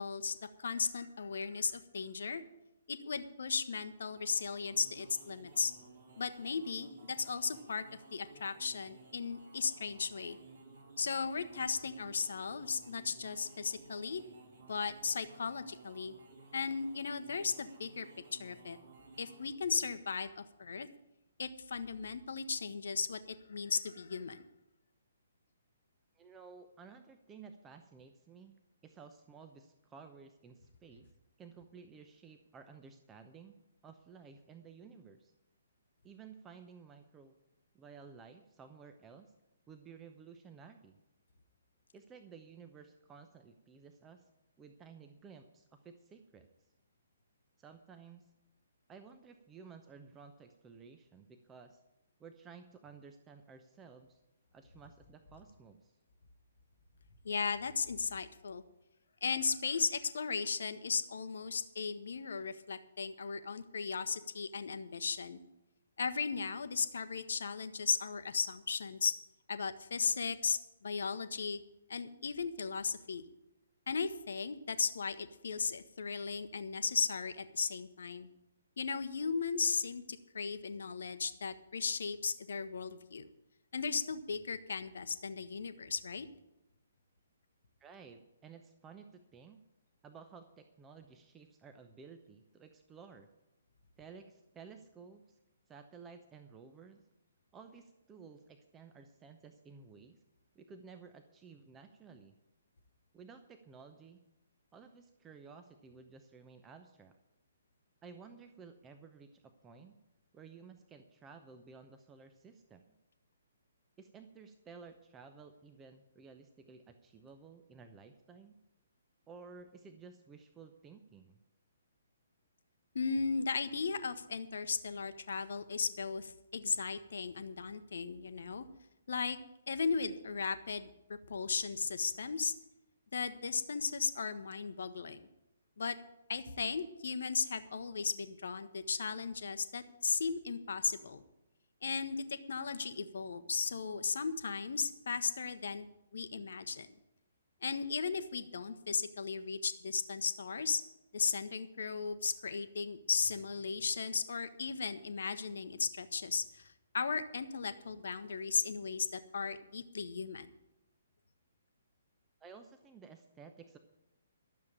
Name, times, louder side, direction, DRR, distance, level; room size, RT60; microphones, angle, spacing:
voice 1, 0.0-2.4 2.9-5.7 6.2-7.8 8.1-10.4 11.0-14.2 14.7-16.1 16.5-18.1 18.3-18.8 19.2-20.9 21.4-24.4 57.2-58.6 59.2-65.4 66.0-69.1 69.5-71.6 71.9-73.2 73.9-78.3 78.8-83.3 83.7-86.3 122.9-128.6 129.1-129.4 129.7-130.9 131.3-132.5 133.1-135.2 135.8-136.0 136.3-141.2 141.8-145.9 146.1-146.9 147.6-150.8 151.1-160.5, left 5 dB, 60° left, 11 dB, 0.9 m, -36 dB
sound 1, 3.8-19.7, right 3 dB, 55° right, 2.5 m, -57 dB
voice 2, 26.1-28.6 28.8-31.1 31.4-33.6 33.8-35.3 36.0-37.3 37.7-39.3 39.7-41.0 41.9-44.3 44.6-46.5 47.6-48.3 48.9-51.8 52.2-54.2 54.5-55.9 87.8-89.6 90.0-93.3 94.0-95.2 95.7-97.0 97.5-100.2 100.5-102.3 103.1-104.2 104.7-107.1 108.0-110.0 110.3-112.8 114.0-118.5 119.3-121.4 162.4-163.8, right 5 dB, 15° right, 7 dB, 0.8 m, -54 dB
12.5 x 7.3 x 8.7 m, 0.92 s
figure-of-eight pair, 130°, 0 cm